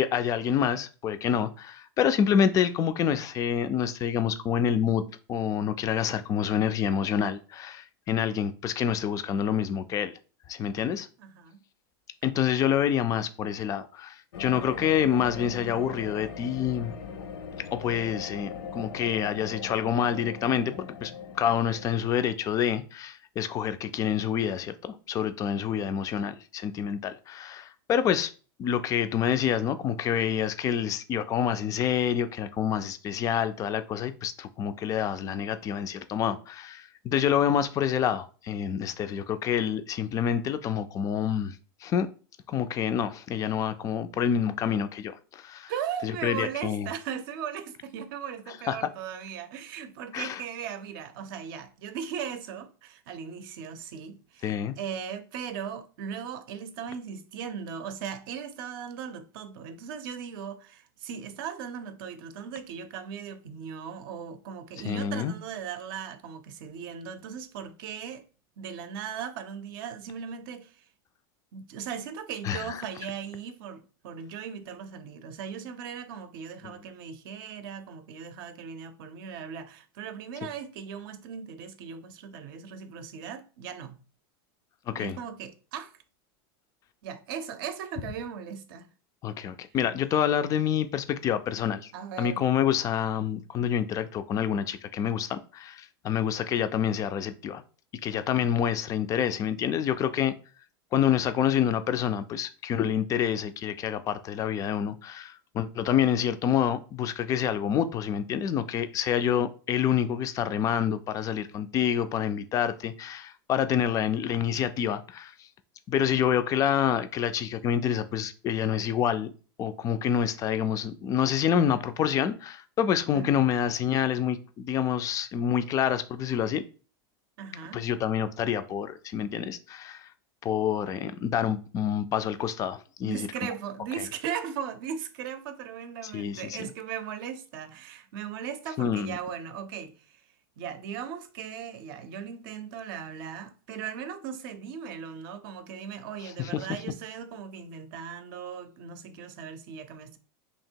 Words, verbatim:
haya alguien más, puede que no, pero simplemente él como que no esté, no esté, digamos, como en el mood o no quiera gastar como su energía emocional en alguien pues que no esté buscando lo mismo que él, ¿sí me entiendes? Ajá. Entonces yo lo vería más por ese lado. Yo no creo que más bien se haya aburrido de ti o pues eh, como que hayas hecho algo mal directamente, porque pues cada uno está en su derecho de escoger qué quiere en su vida, ¿cierto? Sobre todo en su vida emocional y sentimental. Pero pues lo que tú me decías, ¿no? Como que veías que él iba como más en serio, que era como más especial, toda la cosa, y pues tú como que le dabas la negativa en cierto modo. Entonces yo lo veo más por ese lado, eh, Steph. Yo creo que él simplemente lo tomó como, mm, como que no, ella no va como por el mismo camino que yo. Entonces yo Me creería que, molesta, se molesta, ya me molesta peor todavía. Porque es que, vea, mira, o sea, ya, yo dije eso al inicio, sí, sí, eh, pero luego él estaba insistiendo, o sea, él estaba dándolo todo. Entonces yo digo, si estabas dándolo todo y tratando de que yo cambie de opinión, o como que, y yo sí, tratando de darla como que cediendo, entonces, ¿por qué de la nada para un día simplemente o sea, siento que yo fallé ahí por, por yo invitarlo a salir. O sea, yo siempre era como que yo dejaba que él me dijera, como que yo dejaba que él viniera por mí, bla, bla, bla. Pero la primera sí, vez que yo muestro interés, que yo muestro tal vez reciprocidad, ya no. ok. Es como que, ah, ya, eso, eso es lo que a mí me molesta. Ok, ok. Mira, yo te voy a hablar de mi perspectiva personal. A A mí ver, como me gusta, mm, cuando yo interactúo con alguna chica que me gusta, a mí me gusta que ella también sea receptiva y que ella también muestre interés, ¿sí me entiendes? Yo creo que cuando uno está conociendo a una persona, pues que uno le interesa y quiere que haga parte de la vida de uno, uno también en cierto modo busca que sea algo mutuo, ¿sí me entiendes? No que sea yo el único que está remando para salir contigo, para invitarte, para tener la, la iniciativa. Pero si yo veo que la, que la chica que me interesa, pues ella no es igual, o como que no está, digamos, no sé si en la misma proporción, pero pues como que no me da señales muy, digamos, muy claras, por decirlo así, ajá. pues yo también optaría por, si me entiendes, por eh, dar un, un paso al costado y decir como, Discrepo, ok, discrepo, discrepo sí, sí, tremendamente. Es sí, que me molesta, me molesta porque ya, mm, bueno, ok, ya, digamos que ya, yo lo intento, bla, bla, pero al menos no sé, dímelo, ¿no? Como que dime, oye, de verdad yo estoy como que intentando, no sé, quiero saber si ya cambiaste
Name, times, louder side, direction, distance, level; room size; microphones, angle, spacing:
voice 1, 0.0-5.0 5.3-10.2 10.5-11.1 12.2-17.0 17.7-21.1 21.4-28.3 28.6-41.6 41.8-42.1 42.5-45.7 46.0-46.9 48.7-48.9 50.1-50.4 54.4-54.8 64.8-65.3 72.4-72.8 76.6-76.7 84.9-85.1 89.2-91.9 92.2-97.6 98.0-100.3 100.9-115.5 115.9-119.3 119.6-126.6 127.7-130.1 130.4-133.3 136.0-136.6 138.8-139.2 146.4-146.7, left 9 dB, 25° left, 0.3 m, -27 dB
voice 2, 11.2-11.6 45.7-68.3 68.6-70.8 71.5-84.0 84.9-85.9 87.0-88.9 91.9-92.5 123.1-123.3 127.4-127.8 133.0-140.2 140.6-150.2, right 8 dB, 65° right, 0.6 m, -38 dB
sound 1, 14.3-21.9, left 7 dB, 85° left, 0.5 m, -40 dB
2.9 x 2.8 x 4.4 m
supercardioid pair, 130°, 13 cm